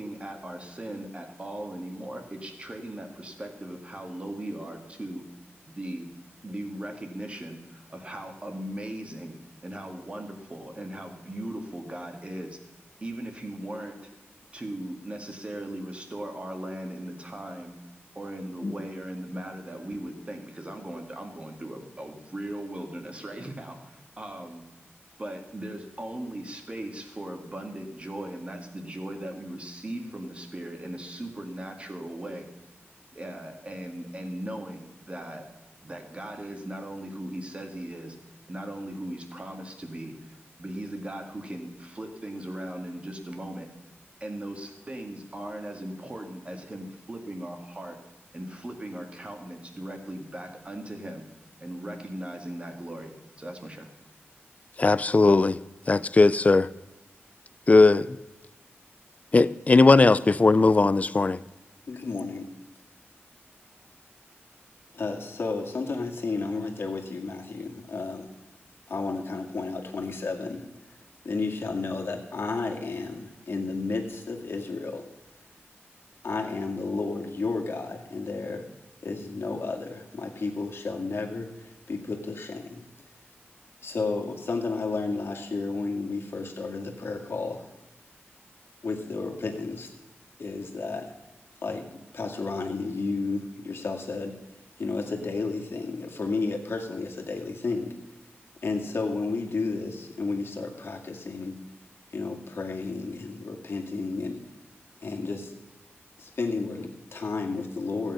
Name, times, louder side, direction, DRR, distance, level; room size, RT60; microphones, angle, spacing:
voice 1, 0.0-5.2 5.7-6.1 6.4-9.4 9.6-12.6 13.0-13.9 14.5-17.8 18.2-24.6 25.2-32.5 33.1-35.4 35.8-38.2 38.5-43.7 44.2-48.0 48.3-51.3 51.6-53.9, right 1 dB, 25° right, 3 dB, 2.1 m, -38 dB
voice 2, 54.8-55.6 55.9-56.7 57.7-58.2 59.3-61.4, left 3 dB, 30° left, 17 dB, 0.4 m, -19 dB
voice 3, 61.9-62.5 64.9-68.3 68.9-70.6 71.2-75.0 76.2-78.7 79.0-82.8 83.8-87.6 88.8-89.9 90.4-91.1 91.6-91.9 92.1-94.3 94.8-98.0 98.6-101.6 102.1-104.4 105.0-105.5 106.2-108.1, left 3 dB, 60° left, 1 dB, 2.1 m, -32 dB
15.5 x 9.0 x 5.5 m, 1.1 s
wide cardioid pair, 120°, 5 cm